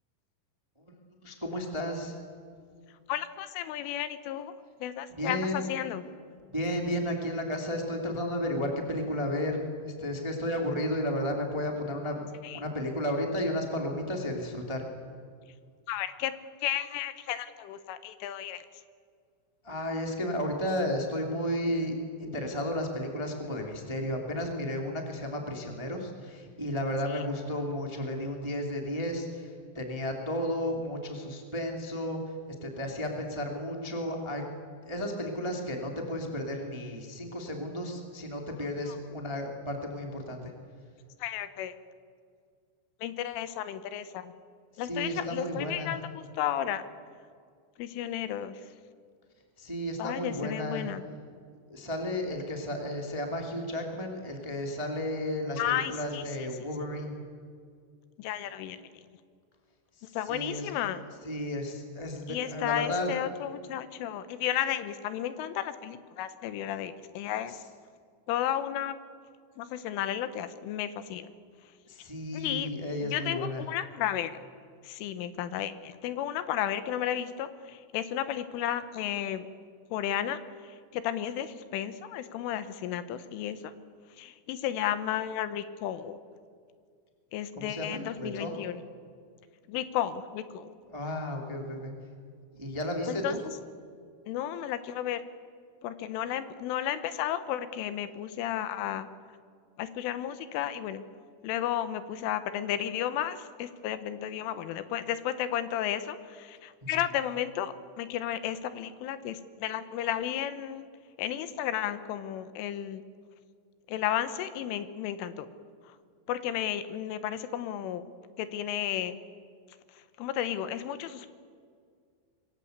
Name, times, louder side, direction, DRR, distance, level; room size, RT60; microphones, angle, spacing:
voice 1, 0.9-2.2 5.1-5.7 6.5-14.8 19.6-34.4 34.8-40.5 44.7-45.9 49.6-50.9 51.7-57.1 59.9-60.8 61.2-63.2 67.4-67.6 71.8-73.6 87.5-88.5 90.9-91.9 92.5-93.4, left 1 dB, 10° right, 2 dB, 1.4 m, -33 dB
voice 2, 3.1-4.5 4.8-6.0 12.4-12.6 15.9-16.3 16.6-18.6 41.2-41.7 43.0-44.3 44.8-46.9 47.8-48.6 50.0-51.0 55.6-56.2 58.2-58.8 60.1-61.0 62.3-67.6 68.3-69.0 69.6-71.3 72.3-72.7 73.0-74.4 74.8-79.5 79.9-80.4 80.9-83.7 84.2-86.2 87.3-88.8 89.7-90.7 93.1-93.4 94.3-95.3 95.8-99.1 99.8-101.0 101.4-110.9 111.2-113.0 113.9-115.5 116.3-118.0 118.4-119.2 120.2-121.3, left 11 dB, 80° left, 12 dB, 3.5 m, -33 dB
25.5 x 22.0 x 8.1 m, 2.1 s
omnidirectional pair, 5.7 m